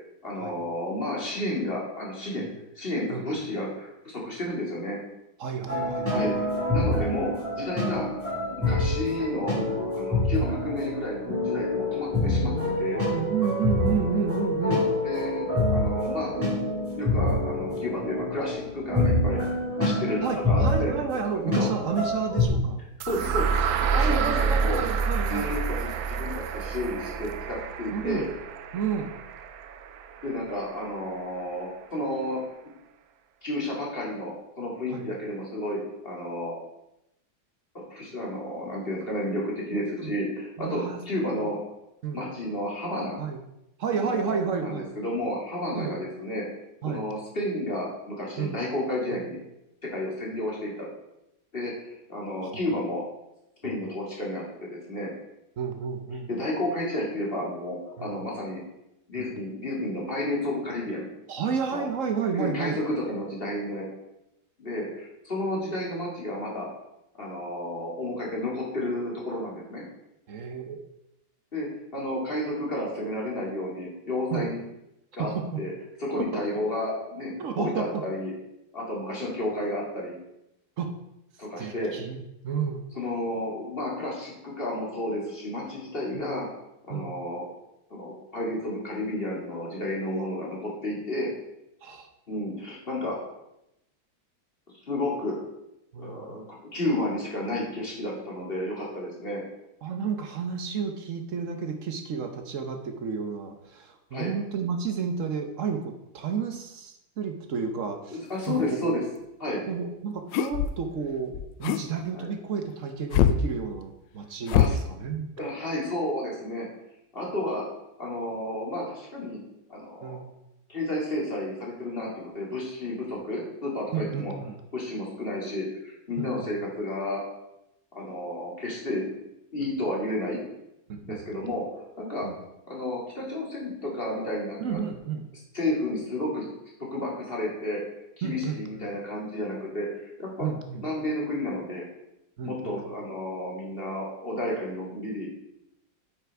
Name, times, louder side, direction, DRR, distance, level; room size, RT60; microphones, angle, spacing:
voice 1, 0.2-2.4 2.7-5.0 6.1-6.3 6.7-8.1 8.5-9.6 9.9-12.5 12.8-13.0 15.0-16.3 16.9-19.4 19.8-20.2 20.5-20.9 21.5-21.7 23.1-23.6 23.9-24.8 25.3-28.3 30.2-32.4 33.4-36.5 37.7-41.6 42.1-43.2 43.9-46.4 46.9-49.4 49.8-50.9 51.5-51.7 52.1-53.0 53.6-55.1 56.3-58.6 59.1-61.1 61.7-61.8 62.3-63.8 64.6-66.7 67.2-69.8 71.5-74.6 75.1-75.3 75.6-75.7 76.0-78.3 78.7-80.2 81.4-81.9 83.0-86.5 86.9-87.5 87.9-91.3 92.3-93.2 94.9-95.4 96.0-99.4 104.1-104.3 108.1-109.0 109.4-109.6 112.1-112.2 114.5-114.8 115.4-116.7 117.1-117.6 118.0-119.4 119.7-120.2 120.7-124.3 124.7-127.2 127.9-129.2 129.5-130.4 131.0-131.6 132.0-132.3 132.7-134.8 135.5-136.5 136.8-137.8 138.2-140.5 140.8-141.8 142.4-145.3, left 1 dB, 30° left, -3 dB, 2.3 m, -31 dB
voice 2, 5.4-6.5 8.6-8.7 13.1-14.9 20.2-22.8 23.9-25.5 27.9-28.3 28.7-29.2 34.9-35.0 39.7-40.1 40.6-41.0 41.4-41.5 42.0-42.2 43.2-43.4 43.8-44.9 45.7-45.9 46.8-47.1 48.4-48.6 52.4-52.6 53.6-53.8 55.6-56.3 58.0-58.1 59.1-59.3 61.3-62.8 70.3-70.8 74.3-74.5 75.2-75.6 76.2-76.4 77.4-78.0 80.8-80.9 81.6-82.2 82.4-82.8 86.1-86.3 86.9-87.1 90.1-90.3 91.8-92.1 95.9-96.3 99.8-108.2 108.5-108.9 109.7-115.3 120.0-120.3 123.9-124.6 126.2-126.5 130.9-131.4 132.2-132.4 134.6-135.3 138.2-138.6 140.4-140.8 142.4-142.8, right 6 dB, 55° right, 6 dB, 0.9 m, -31 dB
sound 1, 5.7-22.5, left 2 dB, 5° left, 3.0 m, -26 dB
sound 2, 23.0-30.9, right 6 dB, 85° right, 1.4 m, -28 dB
Footsteps Office, 110.3-110.8 111.3-111.8 113.1-113.4 114.5-114.7, left 10 dB, 75° left, 1.2 m, -22 dB
9.0 x 5.9 x 4.6 m, 0.86 s
omnidirectional pair, 2.1 m